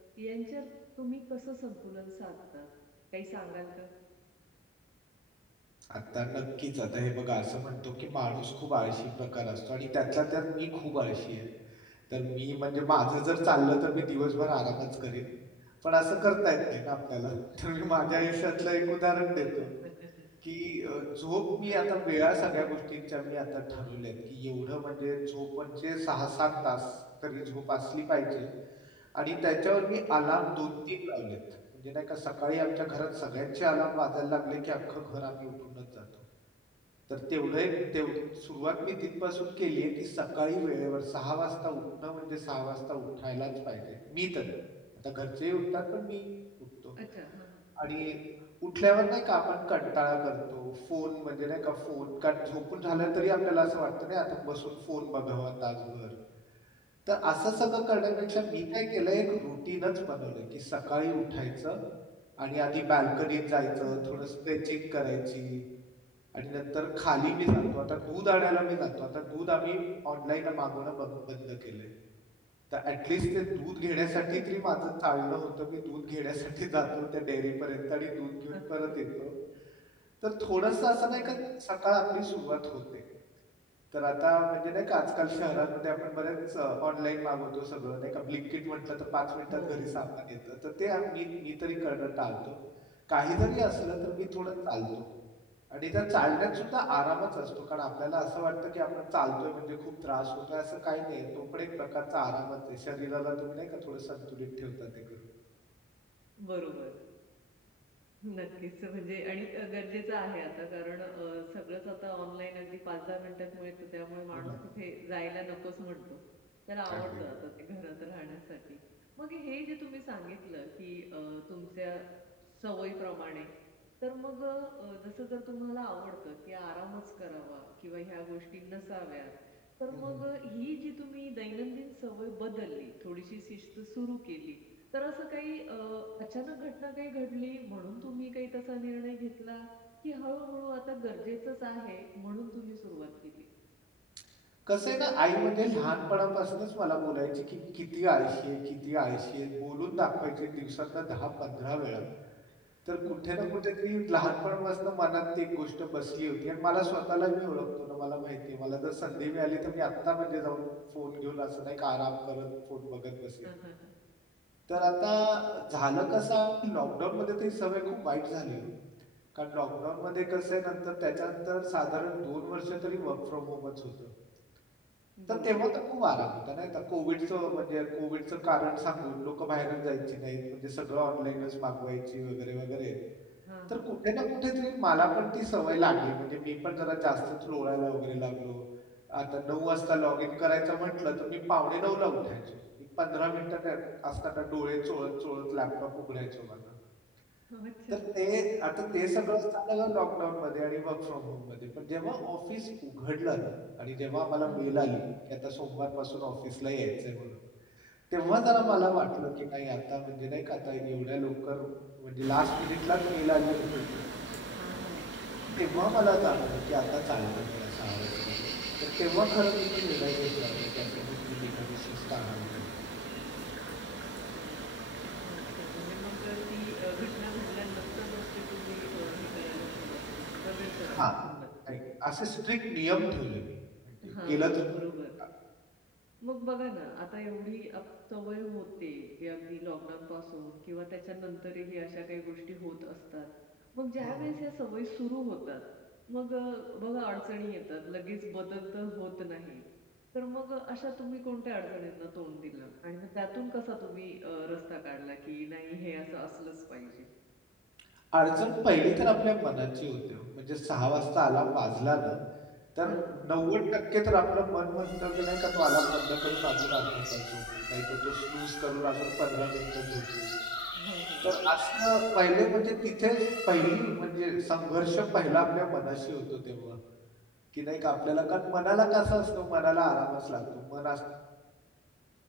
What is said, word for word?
यांच्यात तुम्ही कसं संतुलन साधता? काही सांगाल का? आता नक्कीच. आता हे बघा असं म्हणतो, की माणूस खूप आळशी प्रकार असतो आणि त्यातल्या त्यात मी खूप आळशी आहे. तर मी म्हणजे माझं जर चाललं तर मी दिवसभर आरामच करीन. पण असं करता येत नाही ना आपल्याला. तर मी माझ्या आयुष्यातलं एक उदाहरण देतो, की अ, झोप मी आता वेळा सगळ्या गोष्टींच्या मी आता ठरवल्यात, की एवढं म्हणजे झोप म्हणजे सहा सात तास तरी झोप असली पाहिजे आणि त्याच्यावर मी अलार्म दोन तीन लावलेत. म्हणजे नाही का सकाळी आमच्या घरात सगळ्यांचे अलार्म वाजायला लागले, की अख्खं घर आम्ही उठूनच जातो. तर तेवढं एक तेव सुरुवात मी तिथपासून केली आहे, की सकाळी वेळेवर सहा वाजता उठणं म्हणजे सहा वाजता उठायलाच पाहिजे. मी तरी. आता घरचेही उठतात, पण मी उठतो. अच्छा. हां, हां. आणि उठल्यावर नाही का आपण कंटाळा करतो. फोन म्हणजे नाही का फोन कारण झोपून झालं तरी आपल्याला असं वाटतं नाही आता बसून फोन बघावा तासभर. तर असं सगळं करण्यापेक्षा मी काय केलंय एक रुटीनच बनवलंय, की सकाळी उठायचं आणि आधी बाल्कनीत जायचं, हं. थोडं स्ट्रेचिंग करायची आणि नंतर खाली मी जातो. आता दूध आणायला मी जातो. आता दूध आम्ही ऑनलाईन मागवणं ब बंद केलंय. तर ॲट ते दूध घेण्यासाठी तरी माझं चालणं होतं. मी दूध घेण्यासाठी जातो त्या डेअरीपर्यंत आणि दूध घेऊन परत येतो. तर थोडंसं असं नाही का सकाळ आपली सुरुवात होते. तर आता म्हणजे नाही का आजकाल शहरांमध्ये आपण बरेच अ, ऑनलाईन मागवतो सगळं नाही का. Blinkit म्हटलं तर पाच मिनिटात हो, घरी हो. सामान येतं. तर ते आ- मी मी तरी करणं टाळतो. काही जरी असलं तर मी थोडं चालतो. आणि त्या चालण्यात सुद्धा आरामच असतो. कारण आपल्याला असं वाटतं, की आपण चालतोय म्हणजे खूप त्रास होतोय असं काही नाही. तो पण एक प्रकारचा आरामच आहे. शरीराला तुम्ही नाही का थोडं संतुलित ठेवता ते करून. बरोबर. नक्कीच. म्हणजे आणि अ, गरजेचं आहे आता कारण अ, सगळंच आता ऑनलाईन अगदी पाच दहा मिनिटात मिळतं. त्यामुळे हो माणूस ना. कुठे जायला नकोच म्हणतो. त्याला आवडतं अगदी. आता ते घरात राहण्यासाठी. मग हे जे तुम्ही सांगितलं, की अ, तुमच्या सवयीप्रमाणे, तर मग अ, जसं जर तुम्हाला आवडतं, की आरामच करावा किंवा ह्या गोष्टी नसाव्यात, तर हं, मग हं. अ, ही जी तुम्ही दैनंदिन सवय बदलली, थोडीशी शिस्त सुरू केली, तर असं काही अ, अचानक घटना काही घडली म्हणून तुम्ही काही तसा निर्णय घेतला, की हळू-हळू आता गरजेचंच आहे म्हणून तुम्ही सुरुवात केली? कसं आहे ना, आई म्हणजे लहानपणापासूनच मला बोलायची, की "किती आळशी आहे, किती आळशी आहे." बोलून दाखवायची दिवसातनं दहा पंधरा वेळा. तर कुठे ना कुठेतरी लहानपणापासून मनात ती एक गोष्ट बसली होती आणि मला स्वतःला मी ओळखतो ना, मला माहिती आहे. मला जर संधी मिळाली तर मी आत्ता म्हणजे जाऊन फोन घेऊन असं नाही का आराम करत फोन बघत बसीन. हं, हं, हं. तर आता झालं कसं लॉकडाऊनमध्ये ती सवय खूप वाईट झाली हो. कारण लॉकडाऊनमध्ये कसं आहे नंतर त्याच्यानंतर साधारण दोन वर्ष तरी वर्क फ्रॉम होमच होतं. तर तेव्हा बरोबर. तर खूप आराम होता नाही का. कोव्हिडचं म्हणजे कोव्हिडचं कारण सांगून लोकं बाहेरच जायची नाहीत. म्हणजे सगळं ऑनलाईनच मागवायची वगैरे, वगैरे. हां, तर हां. कुठे ना कुठेतरी मला पण ती सवय लागली. म्हणजे मी पण जरा जास्तच लोळायला वगैरे लागलो. आता नऊ वाजता लॉग इन करायचं म्हटलं, तर मी पावणे नऊ ला उठायचो. मी पंधरा मिनिटं त्या असताना डोळे चोळत-चोळत लॅपटॉप उघडायचो माझा. तर अच्छा. ते आता ते सगळं झालं लॉकडाऊनमध्ये आणि वर्क फ्रॉम होममध्ये. पण जेव्हा ऑफिस उघडलं ना आणि जेव्हा आम्हाला हं, मेल हं. आली, की आता सोमवारपासून ऑफिसला यायचंय म्हणून. तेव्हा जरा मला वाटलं, की नाही आता म्हणजे नाही का आता एवढ्या लवकर म्हणजे लास्ट मिनिटलाच मेल आली होती. हां. तेव्हा मला जाणवलं, की आता चालणार नाही असं आळसमध्ये. तर तेव्हा खरं मी निर्णय घेतला होता, की असं रुटीन एखादी शिस्त आणावी म्हणून. अच्छा. म्हणजे मग अ, ती अ, घटना घडल्यानंतर मग ते तुम्ही अ, हे करायला सुरुवात केली, बदल हां. करायला सुरुवात नाही, केली. असे स्ट्रिक्ट नियम ठेवले मी. म्हणजे केलं तर हां, बरोबर. मग बघा ना, आता एवढी आप सवय होते, की अगदी लॉकडाऊनपासून किंवा त्याच्यानंतरही अशा काही गोष्टी होत असतात. मग हं, हं. ज्यावेळेस या सवयी सुरू होतात, मग अ, बघा अडचणी येतात. लगेच बदल तर होत नाहीत. तर मग अ, अशा तुम्ही कोणत्या अडचणींना तोंड दिलं? आणि मग त्यातून कसा तुम्ही अ, रस्ता काढला, की नाही हे असं असलंच पाहिजे? अडचण पहिली तर आपल्या मनाची होते हो. म्हणजे सहा वाजता अलार्म वाजला ना, तर हां, हां. नव्वद टक्के तर आपलं मन म्हणतं, की नाही का तो अलार्म बंद करून अजून अर्धा तास झोपू. नाहीतर तो स्नूज करून अजून पंधरा मिनिटं झोपू. हो, हो. तर असं पहिले म्हणजे तिथेच पहिली म्हणजे संघर्ष पहिला आपल्या मनाशी होतो तेव्हा, की नाही का आपल्याला कारण मनाला कसं असतं, मनाला आरामच लागतो. मन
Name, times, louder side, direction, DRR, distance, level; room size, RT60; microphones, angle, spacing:
voice 1, 0.2-0.7 1.0-2.7 3.1-3.9 19.3-20.2 21.7-21.9 30.3-30.7 47.0-47.6 58.1-58.5 63.8-64.2 74.1-74.5 78.5-78.6 78.9-79.0 81.1-81.5 89.5-90.0 94.0-94.3 106.4-107.0 108.2-116.2 116.7-118.8 119.2-122.0 122.6-123.5 124.0-129.3 129.8-134.6 134.9-136.0 136.3-139.7 140.0-143.5 153.0-153.4 163.4-163.9 164.7-165.0 175.2-175.6 183.5-183.9 197.5-198.1 198.8-199.4 204.4-204.8 208.5-209.0 214.6-215.1 224.3-224.7 224.9-231.9 234.0-235.1 236.2-243.3 243.7-245.6 246.1-249.6 250.1-257.1 262.8-263.3 270.7-271.3, right 1 dB, 55° right, 2 dB, 2.4 m, -41 dB
voice 2, 6.1-11.4 11.8-15.3 15.8-19.7 20.4-26.9 27.2-28.5 29.1-31.4 31.7-36.0 37.1-38.1 38.5-44.4 45.0-46.3 46.8-46.9 47.8-48.2 48.6-56.1 57.1-61.8 62.4-65.6 66.3-71.9 72.7-79.3 80.2-81.4 81.8-82.8 83.9-90.4 90.8-92.6 93.1-95.0 95.7-99.7 100.0-102.6 102.9-104.9 114.3-114.6 116.9-117.0 129.9-130.0 144.7-152.0 152.9-160.7 160.9-163.1 164.7-168.7 169.3-173.7 175.3-183.0 183.7-188.6 189.1-192.4 193.0-193.8 194.0-196.6 197.9-205.0 205.4-207.3 208.1-211.7 212.0-213.9 215.6-218.5 219.0-222.5 231.0-231.1 231.7-233.5 234.3-234.5 244.0-244.2 258.1-262.2 262.8-270.3 271.2-276.7 277.5-281.0, right 1 dB, 25° right, 0 dB, 4.5 m, -31 dB
sound 1, 212.2-231.0, right 3 dB, 85° right, 3.1 m, -39 dB
sound 2, 264.8-274.0, left 1 dB, 25° left, 5.3 m, -37 dB
27.0 x 25.0 x 7.5 m, 1.2 s
head